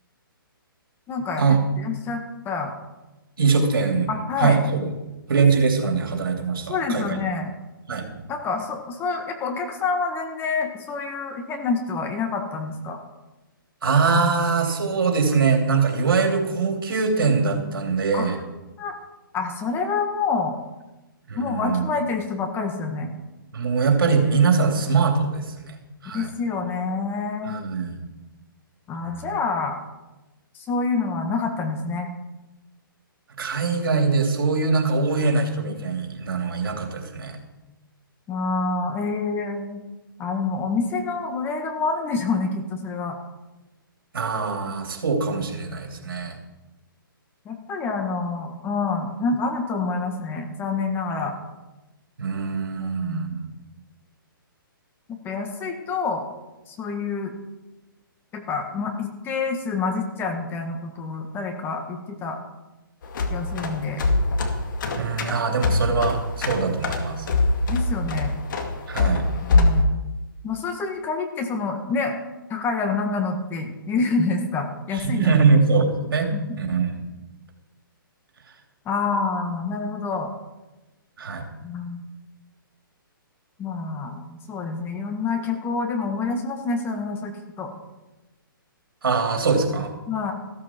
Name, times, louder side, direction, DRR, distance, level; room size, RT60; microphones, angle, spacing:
voice 1, 1.1-2.7 4.1-4.6 6.7-7.5 8.3-13.0 18.1-18.4 18.8-18.9 19.3-20.6 21.3-23.1 26.0-27.6 28.9-29.8 30.7-32.1 38.3-39.8 40.2-43.2 47.4-51.3 52.8-53.3 55.1-56.2 56.7-57.3 58.3-62.4 63.3-64.0 67.7-68.3 69.4-70.0 70.4-72.1 72.5-75.4 76.3-76.4 78.8-80.3 81.6-82.0 83.6-87.7 90.1-90.3, left 4 dB, 20° left, 4 dB, 1.6 m, -27 dB
voice 2, 3.4-4.1 4.4-4.9 5.3-7.2 7.9-8.2 13.8-18.4 21.3-21.8 23.5-25.7 26.0-26.3 27.5-28.0 29.0-29.3 33.4-37.4 44.1-46.4 52.2-53.5 65.0-67.3 68.9-69.3 74.9-76.3 76.6-77.0 81.2-81.5 89.0-89.9, right 4 dB, 70° right, 3 dB, 3.0 m, -22 dB
sound 1, 63.0-69.8, left 3 dB, 60° left, 2.2 m, -23 dB
14.5 x 13.5 x 4.5 m, 1.1 s
hypercardioid pair, 135°, 12 cm